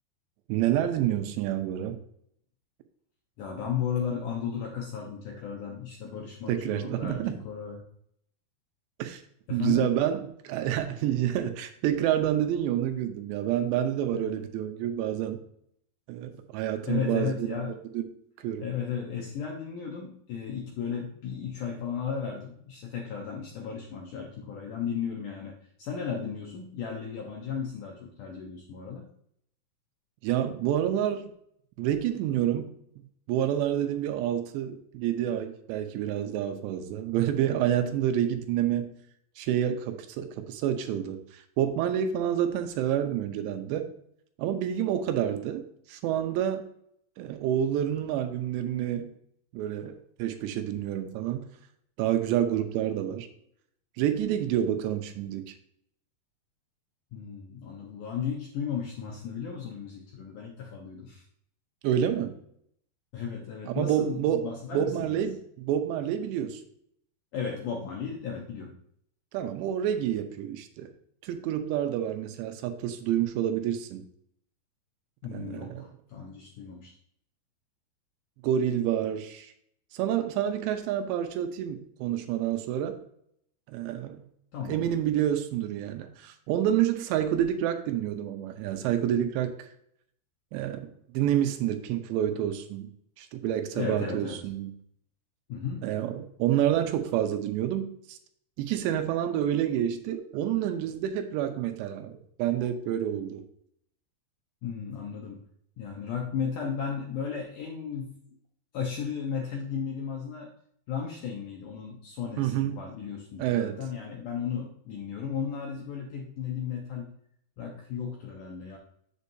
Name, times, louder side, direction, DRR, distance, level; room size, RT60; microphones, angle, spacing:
voice 1, 0.5-2.0 6.5-7.4 9.0-9.2 9.5-15.4 16.1-18.1 18.4-18.6 30.2-31.3 31.8-32.7 33.3-38.9 39.4-43.9 44.4-46.7 47.2-49.1 49.5-51.5 52.0-53.3 54.0-55.5 61.8-62.4 63.8-66.6 69.3-70.9 71.2-74.0 75.3-75.8 78.4-79.5 79.9-83.0 83.7-84.2 84.7-89.7 90.5-92.9 93.2-94.7 95.8-98.2 98.6-103.4 112.4-112.8 113.4-113.8, right 10 dB, 85° right, 7 dB, 3.0 m, -28 dB
voice 2, 3.4-7.8 9.5-9.9 14.1-14.5 16.8-17.8 18.5-29.1 57.1-61.2 63.1-65.2 67.3-68.8 75.2-76.9 84.5-84.9 93.7-94.4 95.5-95.9 104.6-105.4 105.8-108.2 108.7-110.5 110.9-117.1 117.6-118.8, left 7 dB, 75° left, -1 dB, 1.9 m, -35 dB
8.3 x 7.2 x 2.7 m, 0.69 s
omnidirectional pair, 4.9 m